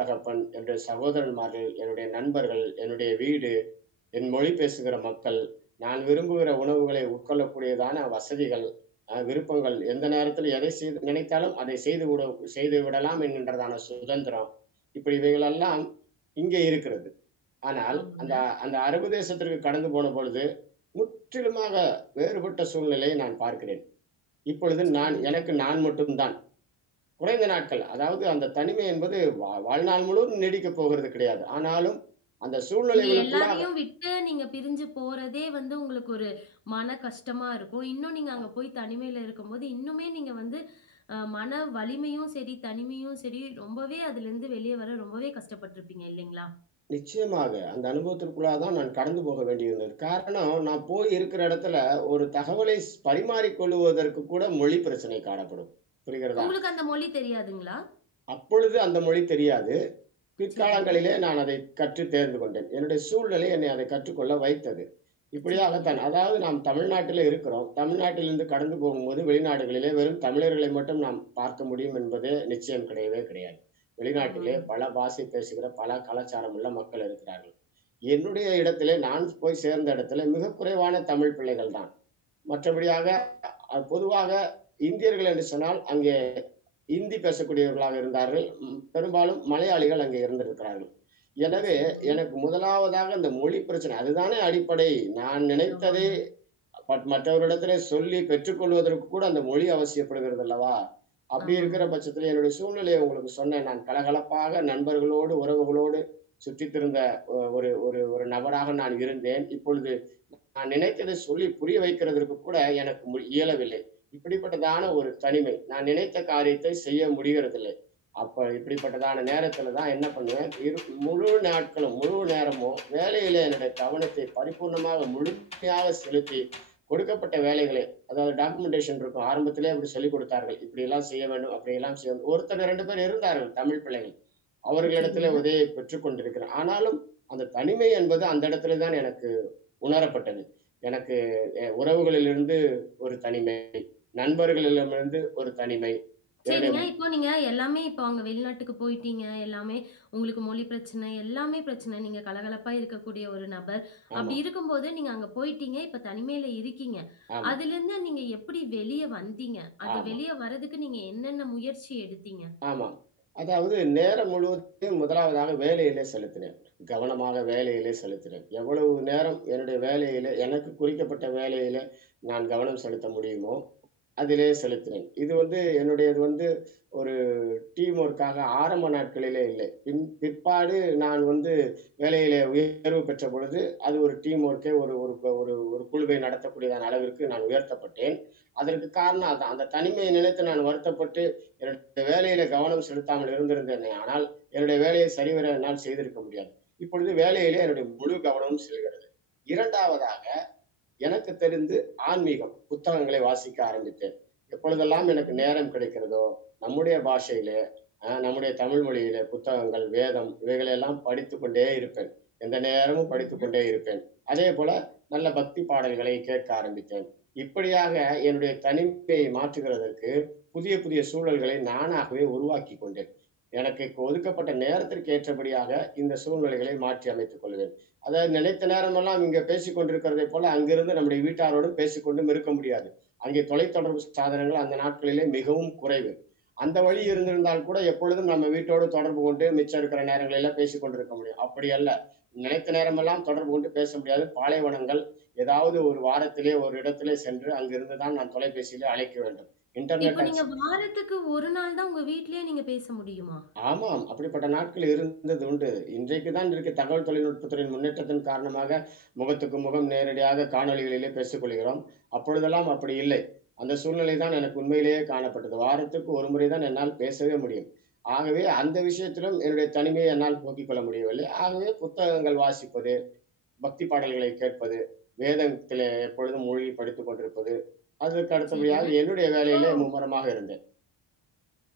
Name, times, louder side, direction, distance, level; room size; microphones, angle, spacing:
voice 1, 0.0-3.7 4.1-5.5 5.8-8.7 9.1-14.5 14.9-15.9 16.4-17.1 17.6-20.6 20.9-23.8 24.5-26.4 27.2-32.0 32.4-33.7 46.9-55.7 56.1-56.5 58.3-59.9 60.4-64.9 65.3-73.5 74.0-77.4 78.0-81.9 82.5-86.5 86.9-90.9 91.4-96.3 96.7-100.9 101.3-106.1 106.4-110.0 110.6-113.8 114.2-117.8 118.1-126.5 126.9-134.1 134.6-137.0 137.3-139.5 139.8-140.5 140.8-143.9 144.1-146.0 146.5-146.9 154.1-154.4 157.3-157.6 159.8-160.2 162.6-163.0 163.4-171.9 172.2-173.6 174.2-176.6 176.9-188.2 188.6-191.3 191.6-196.5 196.8-199.0 199.5-200.5 201.0-204.1 204.5-207.7 208.0-212.1 212.4-217.1 217.4-220.3 220.5-223.1 223.5-227.7 228.0-232.9 233.2-236.2 236.6-242.0 242.3-245.1 245.4-249.4 249.7-250.3 253.6-263.3 263.6-267.7 268.0-273.1 273.6-274.9 275.2-277.6 278.0-280.6, right 5 dB, 20° right, 0.8 m, -26 dB
voice 2, 17.9-18.4 25.0-25.4 32.9-46.5 56.4-57.9 60.6-61.0 65.4-66.0 74.2-74.7 91.7-92.2 95.7-96.2 101.4-101.9 135.0-135.4 146.5-162.6 205.0-205.5 213.1-213.5 237.0-237.2 250.0-253.5 278.5-278.9 279.5-279.9, left 3 dB, 30° left, 1.7 m, -32 dB
sound 1, 118.8-126.7, left 1 dB, 10° left, 1.9 m, -44 dB
15.0 x 6.1 x 2.7 m
cardioid pair, 75°, 49 cm